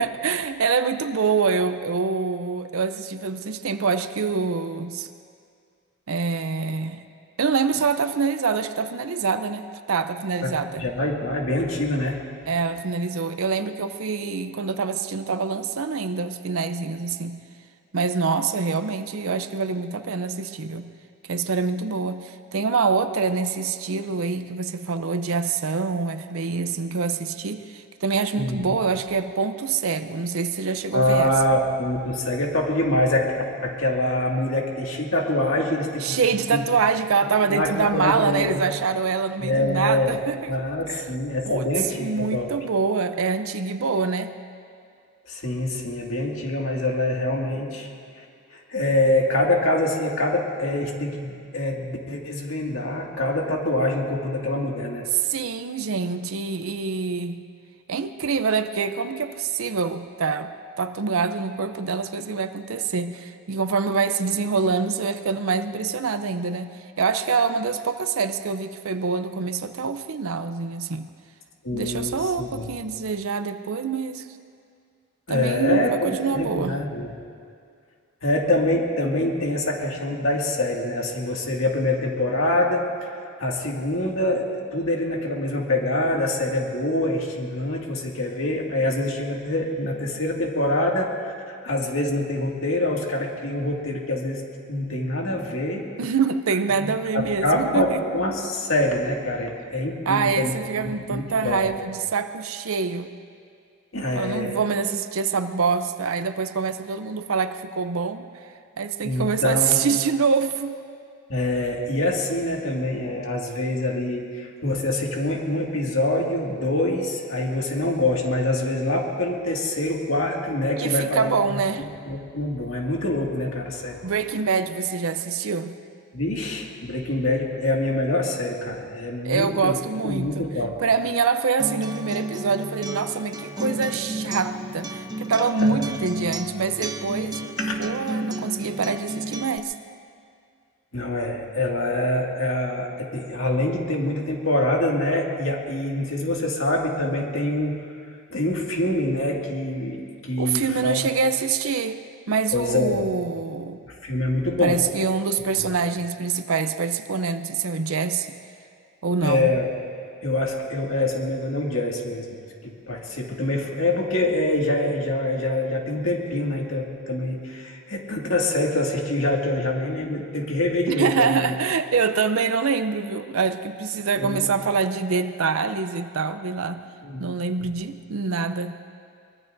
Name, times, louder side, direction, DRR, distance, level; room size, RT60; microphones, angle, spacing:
voice 1, 0.0-5.1 6.1-7.0 7.4-10.8 12.5-17.4 17.9-20.9 21.3-31.3 36.0-40.5 40.9-41.0 41.5-44.3 55.1-57.4 57.9-60.5 60.8-66.7 67.0-71.1 71.7-74.3 75.3-76.8 96.0-98.0 100.1-103.1 104.1-108.2 108.8-110.8 120.8-121.9 124.0-125.8 129.2-130.5 130.8-137.4 137.8-139.7 150.4-152.0 152.3-153.8 154.6-158.3 159.0-159.5 170.9-176.8 177.2-178.7, right 5 dB, 85° right, 10 dB, 0.6 m, -25 dB
voice 2, 10.8-12.2 28.4-28.6 30.9-33.4 33.6-36.2 36.5-36.6 37.5-38.6 39.4-40.2 40.5-42.5 45.3-47.9 48.2-48.3 48.5-55.1 71.6-72.7 75.3-77.1 78.2-83.1 83.4-94.4 94.7-95.8 96.8-101.6 103.9-104.6 109.0-109.8 111.3-121.6 122.1-124.0 126.1-129.7 130.0-130.8 135.6-135.8 137.6-137.8 140.9-147.8 148.3-151.1 152.5-153.0 153.8-154.8 155.6-155.7 159.2-159.7 160.2-162.3 162.6-171.5 174.2-174.4 177.0-177.2 177.6-177.7, left 1 dB, 70° left, 0 dB, 2.1 m, -25 dB
Acoustic guitar, 131.6-139.6, right 1 dB, 20° right, 0.6 m, -31 dB
24.0 x 21.5 x 2.6 m, 2.2 s
head